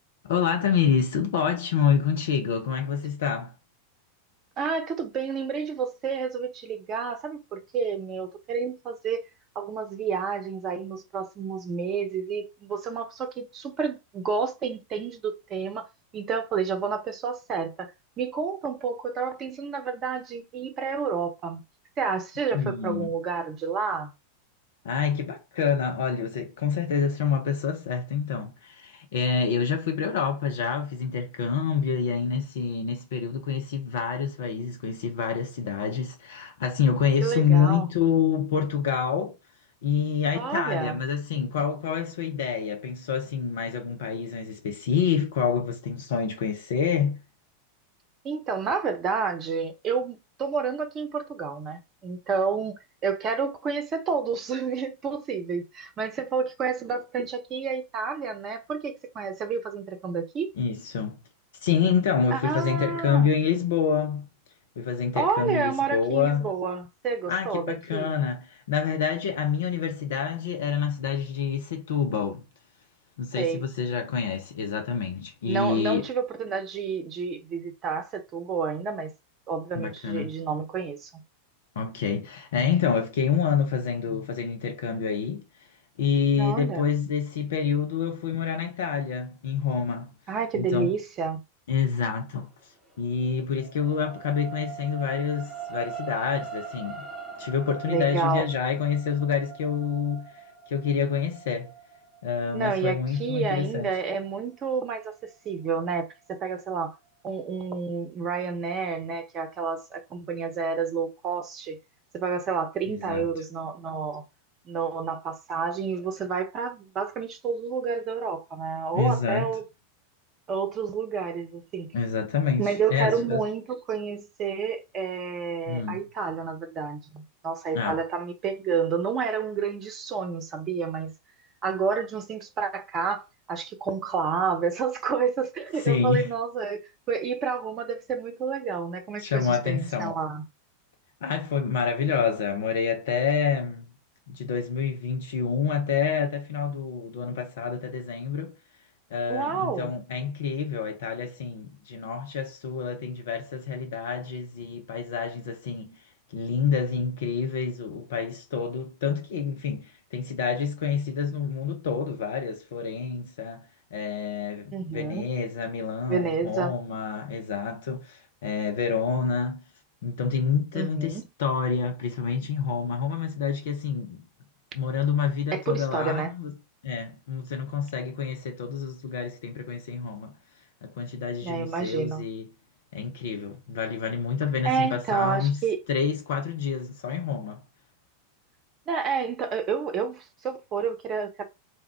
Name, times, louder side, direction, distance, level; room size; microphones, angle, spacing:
voice 1, 0.2-3.5 22.5-23.1 24.8-39.4 39.8-47.2 60.6-61.2 61.6-64.3 64.8-66.5 67.3-72.4 73.2-76.1 79.7-80.3 81.8-85.4 86.0-90.1 90.5-90.9 91.7-92.5 93.0-97.1 97.4-100.3 100.7-101.7 102.2-103.9 112.9-113.3 118.9-119.5 121.9-123.4 125.7-126.0 127.7-128.0 135.9-136.3 139.2-140.2 141.2-143.8 144.3-148.5 149.1-156.0 156.3-163.7 163.9-169.6 170.0-174.2 174.7-176.5 176.8-180.4 180.8-182.5 182.9-185.6 185.9-187.6, left 6 dB, 60° left, 0.6 m, -27 dB
voice 2, 4.6-9.2 9.5-15.9 16.1-17.9 18.2-21.6 22.0-24.1 37.2-37.9 40.3-41.0 48.2-60.5 62.3-63.3 65.1-68.1 73.4-73.6 75.4-79.1 79.5-81.2 86.4-86.9 90.3-91.4 97.8-98.4 102.5-105.1 105.4-107.0 107.2-111.8 112.1-114.2 114.6-119.6 120.5-121.9 122.6-131.1 131.6-136.8 137.1-140.4 149.3-149.9 164.7-165.3 166.1-166.7 170.7-171.3 175.5-176.3 181.4-182.3 184.6-185.8 188.9-191.4, right 5 dB, 30° right, 0.9 m, -29 dB
sound 1, 92.8-105.3 105.8-106.0, right 7 dB, 5° right, 1.2 m, -41 dB
3.5 x 2.8 x 3.4 m
figure-of-eight pair, 90°, 0 cm